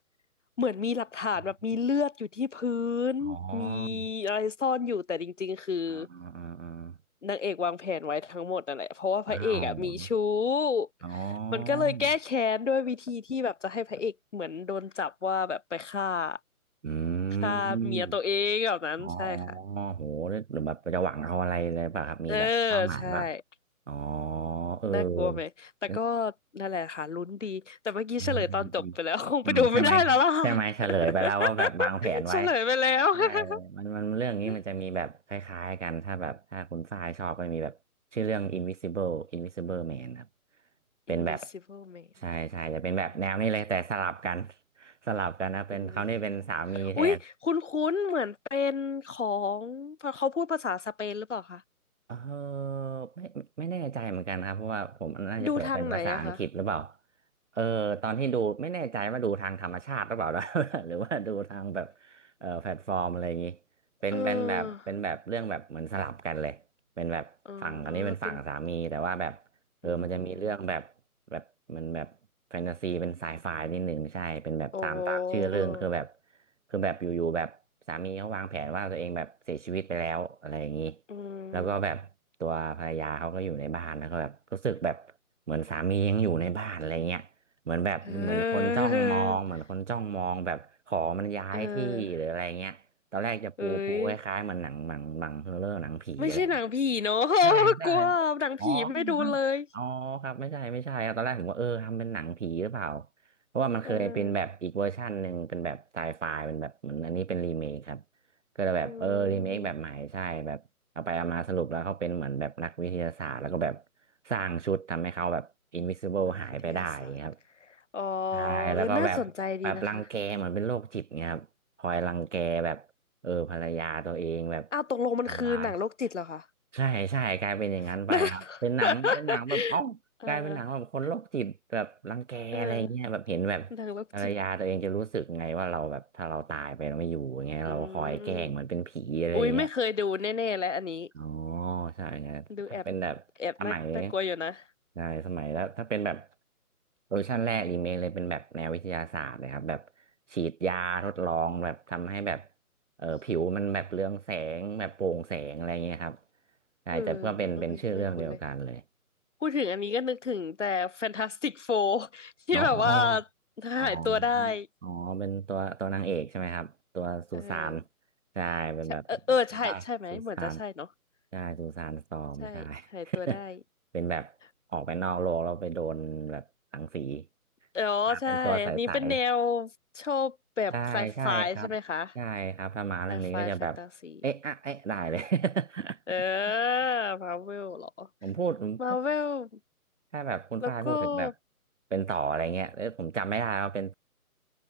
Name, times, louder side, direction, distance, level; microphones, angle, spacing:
voice 1, 0.6-6.1 7.2-11.2 11.5-16.4 17.4-19.4 22.3-23.4 24.9-25.5 25.8-30.6 31.2-33.6 34.5-34.6 41.1-41.4 41.7-42.1 45.7-45.9 47.0-47.2 47.4-51.6 55.4-56.4 64.1-64.8 67.5-68.4 69.8-69.9 74.7-75.8 81.1-81.7 88.1-89.4 91.5-92.1 93.6-94.2 96.2-99.7 103.9-104.3 108.8-109.7 116.7-116.8 117.9-120.0 124.7-126.4 128.1-129.8 130.2-130.6 132.5-132.9 133.7-134.0 137.7-138.5 139.3-141.1 142.5-142.9 143.4-143.7 144.1-144.6 156.9-157.3 157.7-158.4 159.4-163.2 163.6-164.7 167.3-167.8 169.1-170.9 172.4-172.6 172.9-173.5 177.7-179.7 180.0-182.1 183.1-183.5 183.8-184.2 186.1-188.1 188.8-189.5 190.6-191.3, left 5 dB, 55° left, 2.0 m, -29 dB
voice 2, 3.2-4.1 5.9-6.9 9.3-10.1 11.0-12.1 16.8-18.1 19.0-23.3 23.9-25.4 25.9-26.0 28.2-28.9 29.4-30.0 30.4-32.5 33.2-37.8 38.1-40.3 41.1-41.5 42.2-47.2 52.1-57.0 57.5-63.6 64.0-66.6 67.0-69.4 69.8-70.9 71.3-72.1 72.5-76.1 76.7-77.6 77.9-81.0 81.5-82.1 82.4-85.1 85.5-87.3 87.7-92.8 93.1-96.5 97.4-98.1 98.6-99.4 99.7-103.1 103.5-108.0 108.6-110.6 111.0-113.8 114.2-117.4 118.3-119.3 119.6-121.5 121.8-122.9 123.2-124.7 125.3-125.7 126.7-130.0 130.3-133.7 134.1-139.7 141.2-143.2 143.6-144.2 145.0-146.3 147.1-149.9 150.3-152.5 153.0-156.2 156.9-158.8 162.5-163.2 163.8-164.5 164.8-167.8 168.4-169.0 169.6-169.8 170.1-170.6 171.3-173.4 173.9-174.3 174.7-176.4 176.7-177.3 178.1-179.2 180.7-181.7 182.2-183.8 184.2-186.0 188.2-188.8 190.1-191.3 191.9-193.9, right 6 dB, 55° right, 0.5 m, -32 dB
hypercardioid pair, 165°, 44 cm